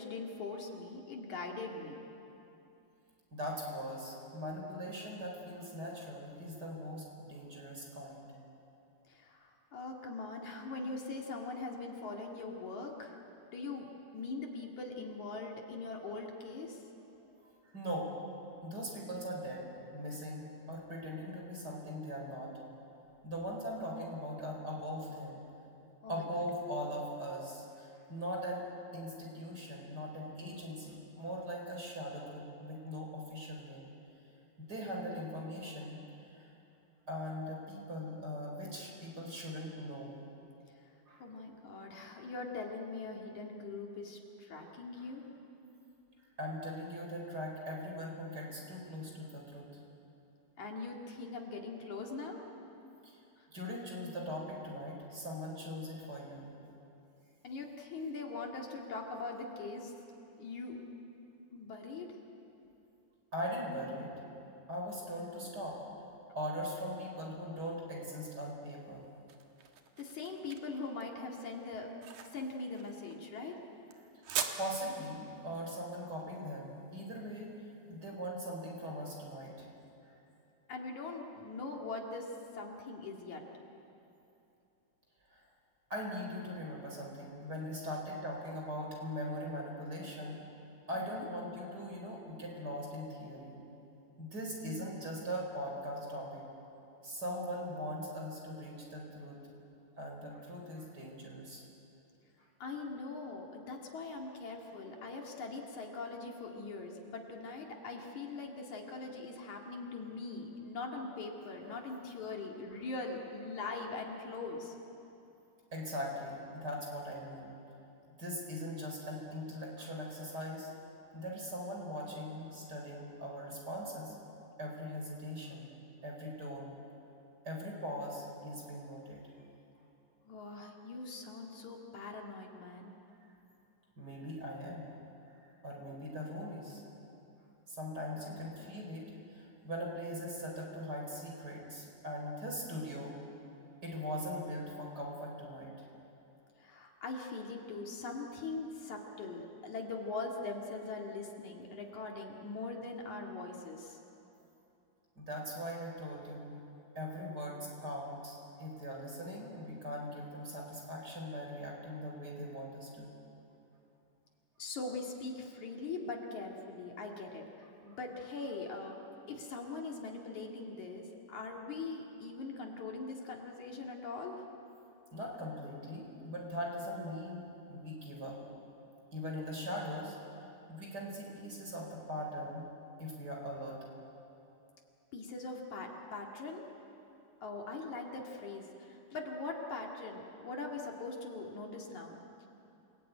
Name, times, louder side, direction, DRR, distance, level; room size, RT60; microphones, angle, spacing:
voice 1, 0.0-2.0 9.1-13.2 13.5-16.8 26.0-26.3 41.2-45.3 50.6-52.4 53.4-53.5 57.4-59.9 60.4-60.8 61.5-62.1 70.0-71.9 72.2-73.6 80.7-83.4 90.9-91.3 102.6-114.8 130.2-132.9 138.2-138.4 146.6-154.0 164.6-169.0 169.3-174.4 185.1-186.6 187.4-192.2, left 3 dB, 65° left, 0 dB, 3.6 m, -42 dB
voice 2, 3.3-8.3 17.6-18.1 18.6-22.5 23.2-25.5 26.1-33.9 34.6-36.0 36.3-36.5 37.1-40.1 41.1-41.2 45.0-45.1 46.4-49.7 53.0-53.2 53.5-56.5 63.3-64.1 64.7-65.8 66.3-69.0 74.6-79.7 80.0-80.1 85.3-85.5 85.9-90.4 90.9-93.6 94.2-96.4 97.0-99.4 100.0-101.6 102.4-102.5 111.7-111.8 115.7-117.5 118.2-120.7 121.1-124.1 124.6-125.7 126.0-126.8 127.4-129.2 133.1-133.3 134.0-134.9 135.3-136.8 137.7-143.2 143.8-145.7 155.2-156.6 156.9-163.1 167.9-168.0 175.1-178.4 179.1-180.1 180.7-182.6 183.0-183.8, equal, 30° right, 0 dB, 5.1 m, -41 dB
sound 1, 68.8-77.8, right 7 dB, 70° right, 2.9 m, -44 dB
29.0 x 20.0 x 9.4 m, 2.8 s
omnidirectional pair, 3.6 m